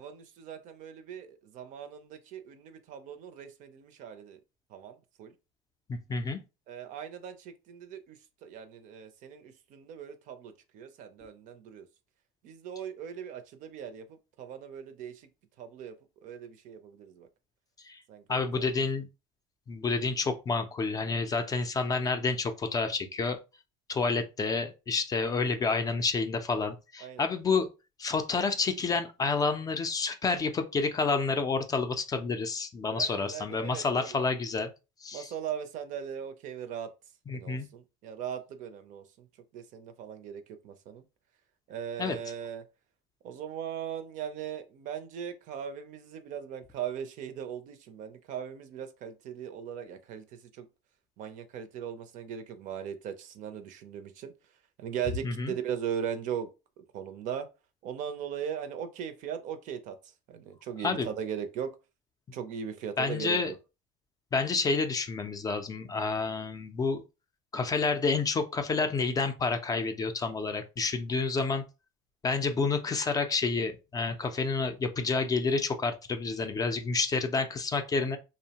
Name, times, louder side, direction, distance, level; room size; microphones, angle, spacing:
voice 1, 0.0-4.4 4.7-5.3 6.7-11.9 12.4-14.0 14.4-15.3 15.6-15.9 16.2-17.3 18.1-18.7 27.0-27.3 32.9-34.2 35.1-36.9 37.3-39.3 39.5-41.0 41.7-42.6 43.2-50.2 50.5-50.7 51.2-54.3 54.8-56.5 56.8-57.5 57.8-60.0 60.3-61.7 62.3-63.6, right 8 dB, 55° right, 0.5 m, -39 dB
voice 2, 5.9-6.4 17.8-18.0 18.3-19.1 19.7-23.4 23.9-27.7 28.0-34.7 35.0-35.3 37.3-37.7 42.0-42.2 55.2-55.5 60.8-61.1 63.0-63.5 64.3-67.0 67.5-71.6 72.2-78.2, left 4 dB, 25° left, 0.4 m, -29 dB
2.7 x 2.0 x 2.8 m
supercardioid pair, 115°, 16 cm